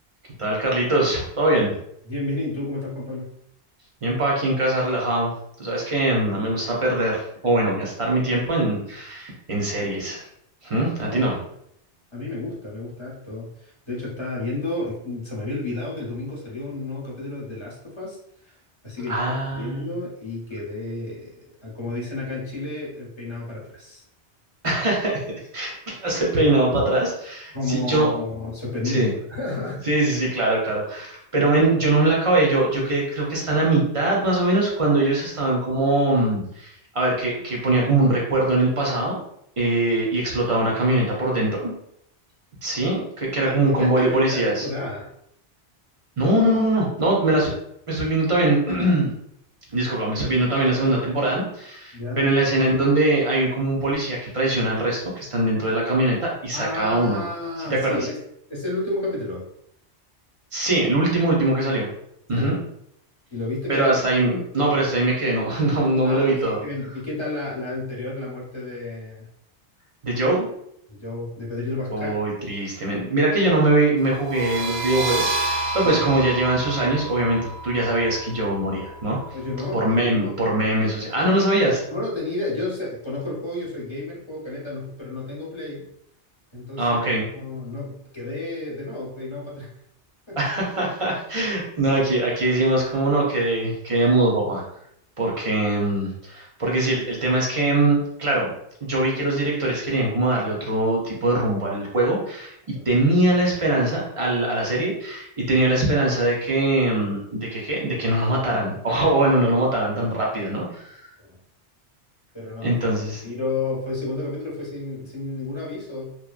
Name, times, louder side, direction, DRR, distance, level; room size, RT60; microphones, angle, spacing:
voice 1, 0.4-1.7 4.0-5.3 5.6-10.3 10.6-11.4 19.1-19.9 24.6-25.1 25.5-28.1 28.9-29.1 29.8-39.2 39.6-41.7 42.6-44.7 46.2-47.5 47.9-49.1 49.7-57.2 57.7-58.0 60.5-61.9 62.3-62.5 63.7-66.6 70.0-70.5 71.9-79.2 79.7-81.8 86.8-87.3 90.4-94.6 95.2-98.5 98.8-110.9 112.6-113.2, right 2 dB, 40° right, -3 dB, 0.5 m, -22 dB
voice 2, 2.0-3.3 11.1-11.3 12.1-18.2 18.4-18.5 18.8-24.0 24.6-24.8 27.5-29.9 43.4-45.1 51.9-52.3 56.5-58.2 58.5-59.5 62.4-62.5 63.3-64.0 66.0-69.3 70.9-72.2 75.8-76.0 79.3-80.3 81.9-85.9 86.5-89.7 90.3-90.4 102.7-102.8 111.2-111.4 112.3-116.2, left 2 dB, 30° left, -5 dB, 0.8 m, -31 dB
sound 1, 74.2-79.7, right 2 dB, 70° right, 0.8 m, -30 dB
2.9 x 2.1 x 2.4 m, 0.73 s
omnidirectional pair, 1.1 m